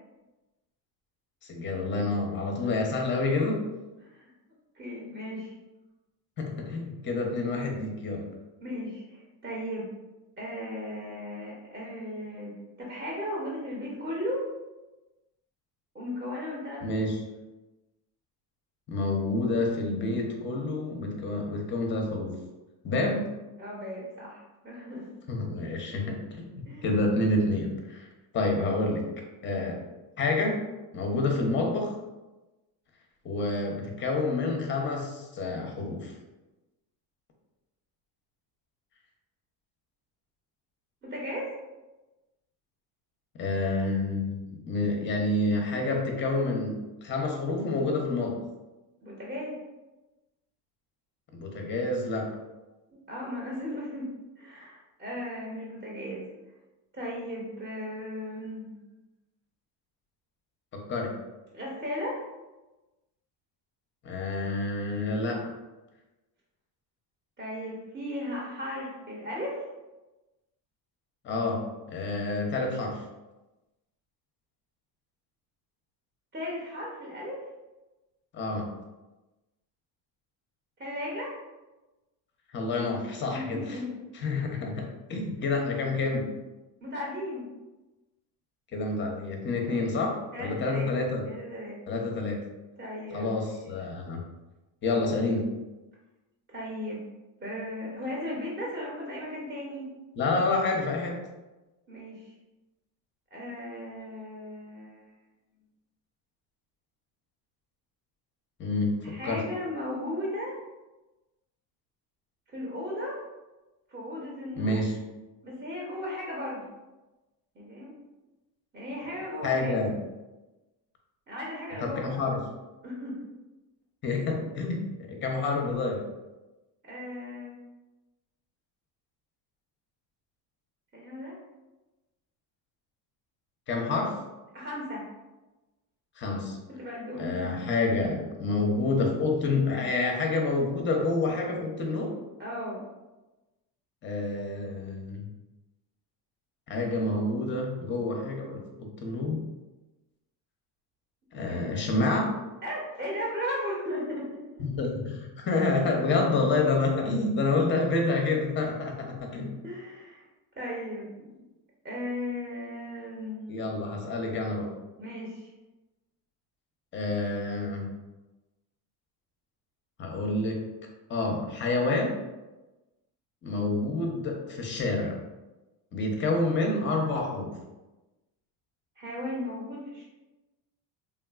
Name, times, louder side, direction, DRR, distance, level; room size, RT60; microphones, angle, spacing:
voice 1, 1.5-3.7 6.4-8.2 16.8-17.2 18.9-22.4 22.8-23.3 25.3-26.5 26.8-28.1 28.3-29.0 29.4-29.8 30.2-30.6 30.9-31.9 33.2-36.1 43.4-48.4 51.3-52.3 60.9-61.1 64.0-65.5 71.2-73.0 78.3-78.7 82.5-83.8 84.1-84.8 85.1-86.3 88.7-91.2 91.9-92.3 93.1-94.2 94.8-95.5 100.2-101.2 108.6-109.4 114.6-115.0 119.4-120.0 121.8-122.4 124.0-126.0 133.7-134.2 136.2-136.6 137.2-142.2 144.0-145.3 146.7-149.4 151.3-152.3 154.6-159.5 163.5-164.7 166.9-167.9 170.0-170.6 171.1-172.2 173.4-175.2 175.9-177.5, left 3 dB, 25° left, 1 dB, 0.5 m, -28 dB
voice 2, 4.0-4.3 4.7-5.5 8.6-9.9 10.4-14.5 15.9-16.9 23.6-25.1 26.7-27.0 41.0-41.5 49.0-49.5 53.1-54.1 54.4-56.3 56.9-58.8 61.5-62.2 67.4-69.7 76.3-77.4 80.8-81.4 83.3-84.1 86.8-87.5 89.6-89.8 90.3-90.9 91.2-91.8 92.8-93.3 93.6-93.7 96.5-97.0 97.4-99.9 101.9-102.3 103.3-105.1 109.0-110.6 112.5-113.2 113.9-114.8 115.4-116.6 117.5-117.9 118.7-119.7 121.3-122.2 122.8-123.2 126.8-127.5 130.9-131.4 134.5-135.0 136.8-137.5 142.4-142.8 151.4-151.6 152.6-154.6 159.6-160.3 160.6-161.3 161.8-163.5 165.0-165.5 179.0-180.0, left 1 dB, 20° right, -3 dB, 0.6 m, -36 dB
3.3 x 2.3 x 2.3 m, 1.1 s
cardioid pair, 130°, 46 cm